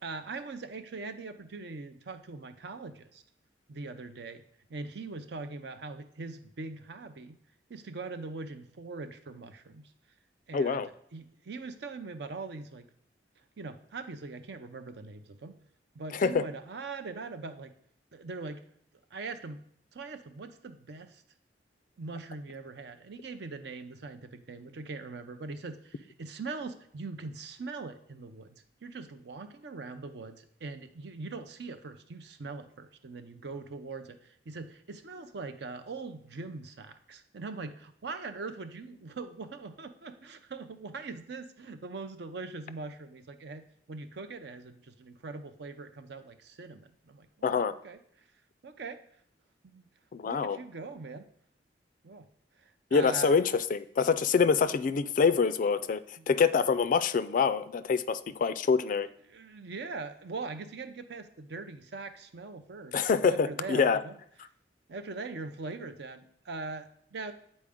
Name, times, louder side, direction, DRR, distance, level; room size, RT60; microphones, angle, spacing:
voice 1, 0.0-3.2 3.7-4.4 4.7-7.4 7.7-9.9 10.5-10.8 11.1-12.9 13.6-15.6 15.9-17.7 18.1-18.6 19.1-19.6 19.9-21.2 22.0-48.0 48.6-49.0 49.6-49.9 50.2-51.3 52.0-52.2 52.6-53.4 56.2-56.3 59.3-64.2 64.9-67.3, right 3 dB, 65° right, 9 dB, 0.6 m, -41 dB
voice 2, 10.5-10.9 16.1-16.4 47.4-47.7 50.1-50.6 52.9-59.1 62.9-64.0, left 5 dB, 45° left, 14 dB, 0.3 m, -26 dB
8.8 x 4.2 x 3.6 m, 0.67 s
head